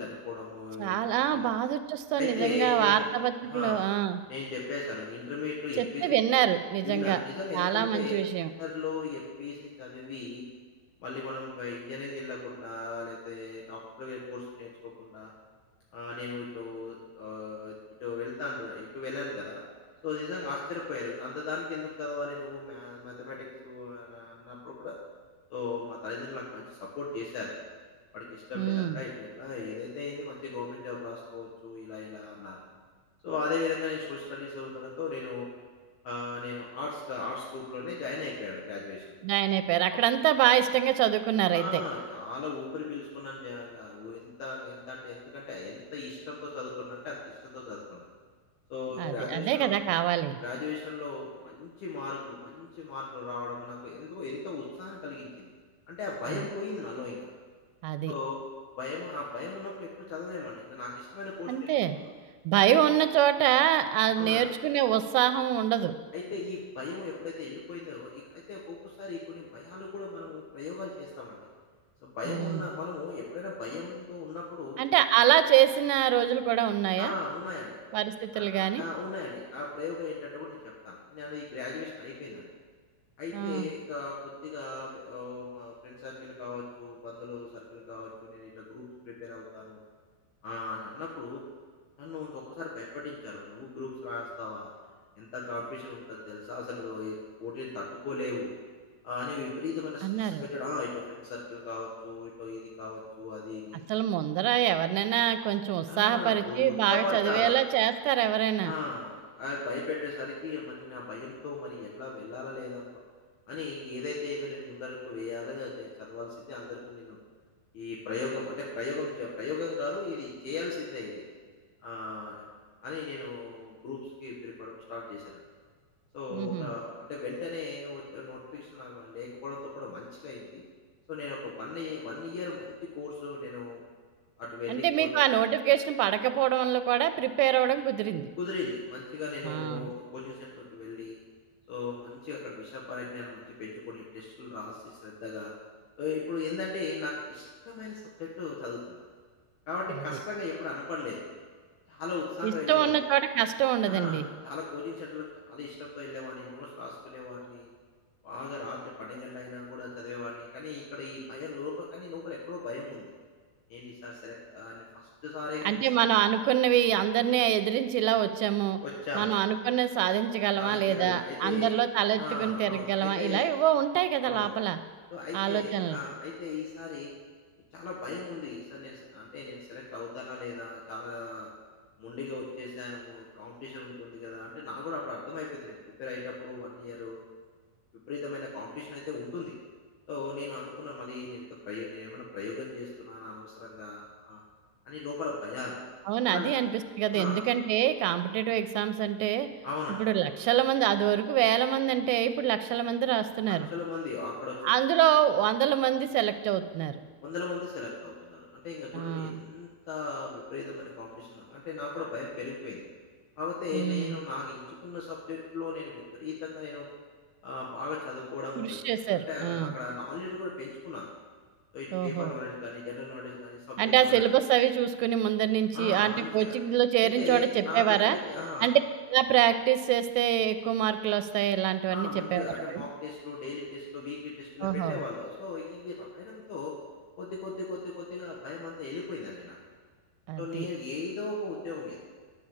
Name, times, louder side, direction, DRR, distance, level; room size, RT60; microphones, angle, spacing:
voice 1, 0.0-1.5 2.2-3.1 3.5-3.9 4.3-6.2 6.8-8.2 8.6-10.4 11.0-15.3 15.9-17.8 18.0-19.6 20.0-25.0 25.5-27.5 28.1-32.6 33.2-35.5 36.0-39.0 39.9-40.0 41.5-48.1 48.7-49.8 50.4-55.5 55.9-57.3 58.1-58.4 58.8-62.1 64.2-64.5 66.1-71.5 72.0-74.8 77.0-77.8 78.3-82.5 83.2-89.8 90.4-91.4 92.0-94.7 95.2-98.5 99.0-103.8 105.9-107.5 108.6-113.0 113.5-117.2 117.7-121.2 121.8-122.5 122.8-125.4 126.1-130.6 131.1-133.8 134.4-135.1 138.4-141.2 141.7-145.5 146.0-149.1 149.7-151.2 151.9-153.0 153.8-157.7 158.2-163.1 163.7-164.8 165.2-165.8 168.8-169.4 170.6-171.7 172.2-173.5 174.2-174.6 175.1-177.1 177.7-181.5 182.0-187.2 188.1-189.5 190.1-194.4 194.9-195.8 196.3-196.5 197.1-197.4 199.6-200.0 203.7-204.6 207.2-212.8 213.4-216.9 217.4-218.8 219.1-221.1 221.7-224.3 225.7-226.5 227.2-228.7 231.9-236.8 237.2-239.6 240.4-242.1, left 4 dB, 70° left, -4 dB, 3.0 m, -37 dB
voice 2, 0.8-4.2 5.8-7.2 7.5-8.5 28.6-29.0 39.2-41.8 49.0-50.4 56.3-56.4 57.8-58.1 61.5-62.0 62.5-65.9 72.3-72.6 74.8-77.2 77.9-78.8 83.3-83.7 100.0-100.4 103.9-108.7 126.3-126.7 134.7-138.3 139.4-139.9 152.4-154.3 165.7-168.8 169.2-174.8 175.3-176.0 196.1-196.7 197.0-199.5 199.9-203.7 204.6-207.0 208.9-209.4 213.7-214.2 218.6-219.7 221.9-222.3 223.8-228.2 228.6-228.8 229.1-232.9 234.6-235.0 240.3-240.7, right 12 dB, 90° right, 11 dB, 2.8 m, -26 dB
10.5 x 6.8 x 7.1 m, 1.5 s
omnidirectional pair, 4.8 m